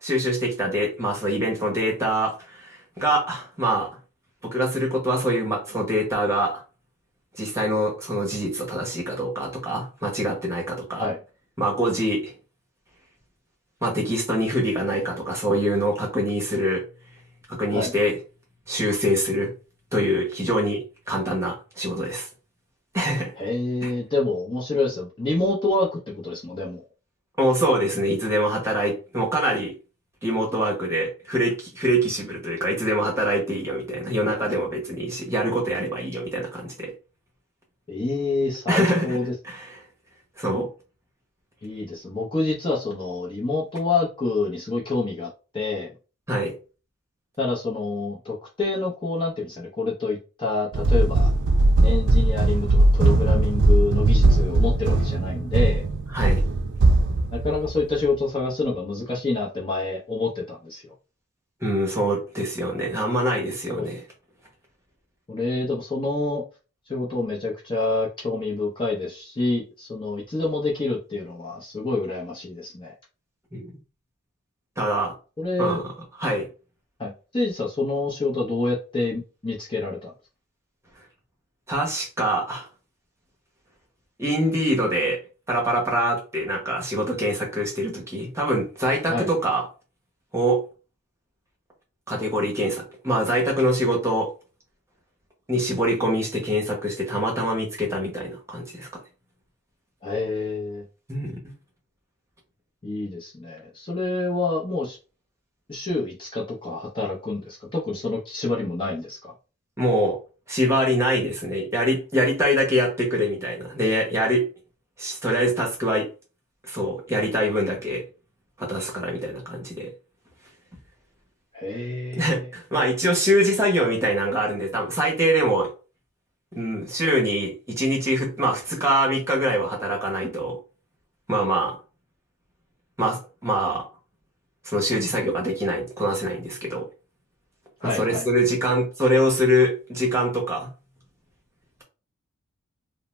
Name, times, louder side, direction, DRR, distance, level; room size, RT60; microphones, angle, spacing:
voice 1, 0.0-3.9 4.4-6.6 7.3-11.1 11.6-12.3 13.8-16.9 17.5-18.2 18.7-19.5 19.9-22.3 22.9-23.3 23.8-23.9 27.4-29.7 30.2-36.9 38.7-39.2 39.5-39.8 40.4-40.7 46.3-46.5 56.1-56.4 61.6-64.0 73.5-73.7 74.8-75.1 75.6-75.8 76.2-76.5 81.7-82.7 84.2-85.2 85.5-89.7 90.3-90.6 92.1-94.3 95.5-98.9 101.1-101.5 109.8-110.2 110.5-114.4 115.0-116.1 116.6-118.0 118.6-119.9 122.2-125.7 126.5-130.6 131.3-131.8 133.0-133.8 134.6-136.9 137.8-140.7, equal, 15° right, -2 dB, 1.0 m, -24 dB
voice 2, 23.3-26.8 37.9-39.3 41.6-45.9 47.4-51.3 51.8-55.8 57.3-60.8 63.7-63.9 65.3-66.4 66.9-72.9 75.4-75.8 77.0-80.1 89.1-89.3 100.0-100.8 102.8-105.0 105.7-109.3 121.5-122.5 137.8-138.3, left 3 dB, 25° left, -3 dB, 0.7 m, -27 dB
sound 1, 50.7-58.0, right 2 dB, 60° right, 0.5 m, -19 dB
2.7 x 2.0 x 3.1 m, 0.33 s
head